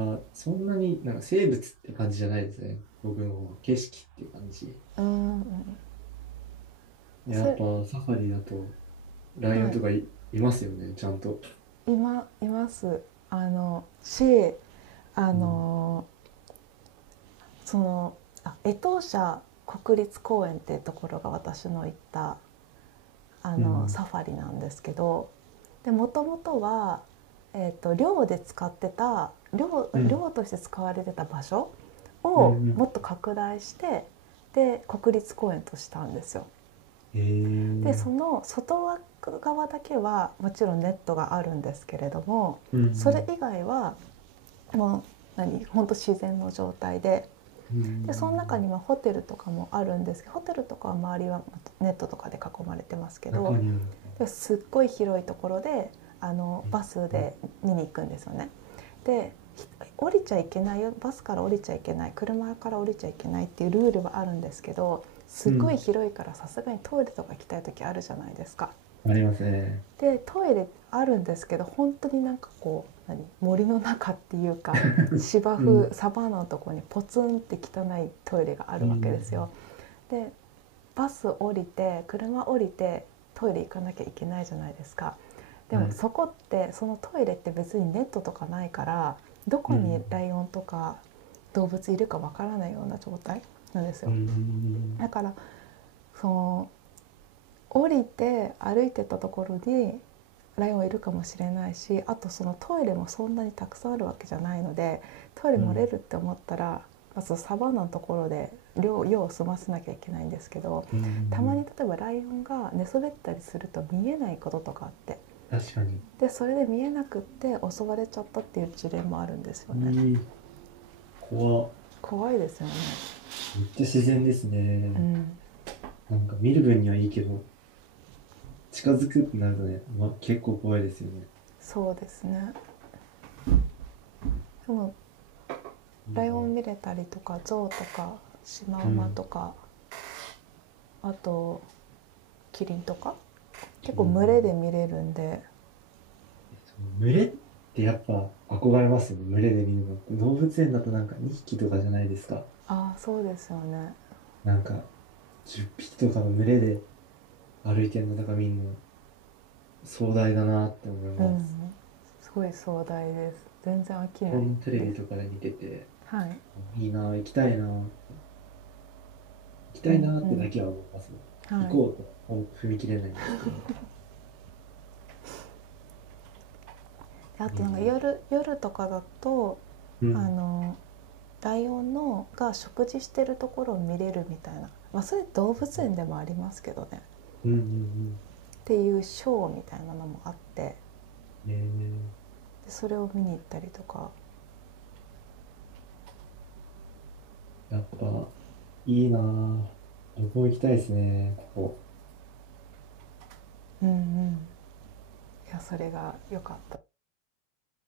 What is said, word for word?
あ、そんなになんか生物って感じじゃないですね。僕の景色って感じ。ああ、やっぱサファリだとライオンとか い,、はい、いますよね、ちゃんと。いま、います。あのし、あの、うん、そのあ江東社国立公園っていうところが私の行ったあの、うん、サファリなんですけど、でもともとは、えーと、漁で使ってた 漁, 漁として使われてた場所をもっと拡大して、うん、で国立公園としたんですよ。へー。でその外側だけはもちろんネットがあるんですけれども、うん、それ以外はもう何本当自然の状態で、うん、でその中にはホテルとかもあるんですけど、ホテルとかは周りはネットとかで囲まれてますけど、ですっごい広いところであのバスで見に行くんですよね。で降りちゃいけないよ、バスから降りちゃいけない、車から降りちゃいけないっていうルールはあるんですけど、すっごい広いからさすがにトイレとか行きたい時あるじゃないですか。ありますね。でトイレあるんですけど、本当になんかこう何森の中っていうか芝生、うん、サバンナのところにポツンって汚いトイレがあるわけですよ。うん、でバス降りて車降りてトイレ行かなきゃいけないじゃないですか。でもそこってそのトイレって別にネットとかないから、どこにライオンとか動物いるかわからないような状態なんですよ。うん、だからその降りて歩いてたところにライオンいるかもしれないし、あとそのトイレもそんなにたくさんあるわけじゃないので、トイレ漏れるって思ったら、まずサバンナのところで用を済ませなきゃいけないんですけど、うん、たまに例えばライオンが寝そべったりすると見えないこととかあって、確かに。でそれで見えなくって襲われちゃったっていう事例もあるんですよね。うん、怖怖いですよね。めっちゃ自然ですね。うん、なんか見る分にはいいけど、近づくってなるとね、まあ、結構怖いですよね。そうですね。でもライオン見れたりとか、ゾウとかシマウマとか、うん、あとキリンとか結構群れで見れるんで、うん、群れってやっぱ憧れますよね。群れで見るの。動物園だとなんかにひきとかじゃないですか。ああ、そうですよね。なんかじゅっぴきとかの群れで歩いてるのとか見るの壮大だなって思います。うん、すごい壮大です。全然飽きない。テレビとかで見てて、はい、いいな、行きたいな、行きたいなってだけは思いますね。うんうん、行こうと踏み切れないんですけど。あとなんか夜、夜とかだと、うん、あのライオンのが食事してるところを見れるみたいな、まあ、それ動物園でもありますけどね。うんうんうん、っていうショーみたいなのもあって、えー、でそれを見に行ったりとか。やっぱいいなぁ。僕も行きたいですね、ここ。うんうん。いや、それが良かった。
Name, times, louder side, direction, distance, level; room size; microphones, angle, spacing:
voice 1, 0.0-4.8 7.3-8.7 9.3-10.0 10.3-11.5 15.3-15.5 23.6-23.9 29.9-30.2 32.4-32.7 37.1-38.0 42.7-43.2 47.7-48.4 53.3-53.8 57.1-57.2 65.5-65.7 69.0-69.8 74.7-75.3 75.6-75.8 78.8-79.4 85.7-86.0 89.7-90.0 94.1-95.0 105.6-105.8 110.9-111.6 115.5-116.0 119.7-120.2 121.3-121.7 123.5-125.0 126.1-127.4 128.7-131.2 136.1-136.4 138.8-139.1 143.9-144.1 146.8-147.3 147.7-152.5 154.4-154.8 155.5-156.8 157.6-158.8 159.8-161.3 164.3-165.8 166.7-168.2 169.8-171.2 171.7-171.9 172.3-173.6 177.5-177.9 180.0-180.2 187.4-188.1 191.4-192.1 197.7-198.3 198.9-199.7 200.2-201.7, right 3 dB, 25° right, 0.9 m, -26 dB
voice 2, 5.0-5.7 7.4-7.6 9.5-9.7 11.9-13.0 13.3-13.8 14.1-14.5 15.2-16.0 17.7-18.1 18.6-19.4 19.7-20.8 21.1-22.3 23.4-25.2 25.8-27.0 27.5-28.7 29.0-29.3 29.5-30.5 30.8-31.7 32.2-34.0 34.6-35.6 35.9-36.2 37.8-39.0 39.3-42.5 43.0-43.9 44.7-45.0 45.4-47.2 48.2-50.2 50.6-51.4 51.8-51.9 52.6-53.1 53.3-53.5 54.2-55.9 56.2-57.3 57.6-58.5 59.1-59.3 60.0-65.0 65.4-67.1 67.5-68.3 68.6-68.7 70.0-70.7 70.9-72.4 72.6-72.8 73.1-74.8 75.2-77.4 77.8-79.5 80.1-80.3 81.0-83.0 83.4-84.7 85.0-85.1 85.7-89.1 89.5-90.9 91.5-93.4 93.7-94.0 95.0-95.3 96.2-96.6 97.7-100.0 100.6-103.5 103.8-105.0 105.4-106.8 107.3-108.5 108.8-109.8 110.1-113.4 113.7-114.9 116.2-118.1 118.3-119.5 119.8-119.9 122.0-123.6 125.0-125.3 131.7-132.0 132.2-132.5 133.5-133.6 134.2-134.3 134.7-134.9 135.5-135.6 136.2-138.2 138.5-139.5 139.9-140.3 141.0-141.6 142.6-143.1 144.0-145.4 152.7-153.9 161.2-161.7 162.4-163.3 163.7-164.5 164.7-164.9 166.1-166.4 169.9-170.5 171.5-171.8 173.2-173.8 175.3-175.4 177.4-179.5 180.1-180.7 181.4-184.7 184.9-186.8 188.7-190.2 190.6-190.7 192.7-193.7 193.9-194.1 203.8-204.5 205.5-206.4 206.7-206.8, right 13 dB, 45° right, 0.4 m, -28 dB
3.8 x 3.4 x 2.2 m
supercardioid pair, 130°, 38 cm